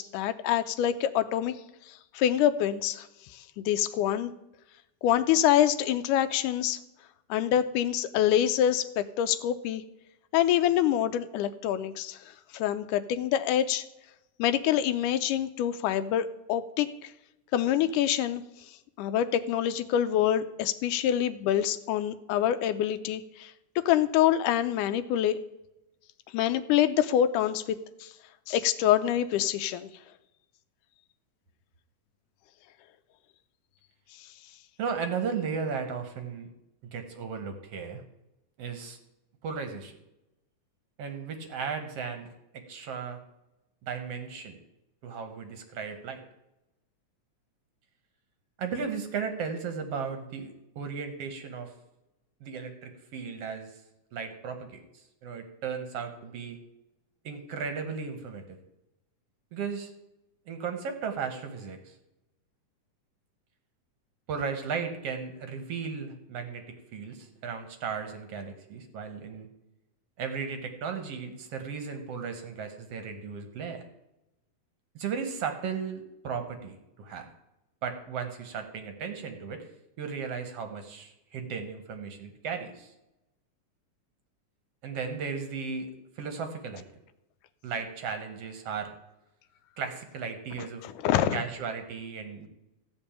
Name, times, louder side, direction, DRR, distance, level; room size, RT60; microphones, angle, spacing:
voice 1, 0.0-1.6 1.9-4.3 5.0-6.8 7.3-9.8 10.3-12.2 12.5-13.8 14.4-17.1 17.5-18.4 19.0-23.5 23.9-25.4 26.3-28.1 28.5-29.9 34.2-34.3 90.8-91.4, left 11 dB, 85° left, 10 dB, 2.2 m, -26 dB
voice 2, 34.8-36.5 36.9-38.0 38.6-39.0 39.4-39.9 41.0-42.3 42.5-43.2 43.8-44.6 45.0-46.2 48.6-51.7 52.4-53.7 54.1-56.6 57.2-58.6 59.5-59.9 60.5-61.9 64.3-66.6 66.9-69.5 70.2-73.8 75.0-77.3 77.8-79.7 80.0-82.9 84.8-86.9 87.6-88.9 89.8-90.8 91.3-92.5, right 6 dB, 60° right, 7 dB, 2.0 m, -35 dB
15.0 x 5.4 x 8.7 m, 0.93 s
omnidirectional pair, 3.6 m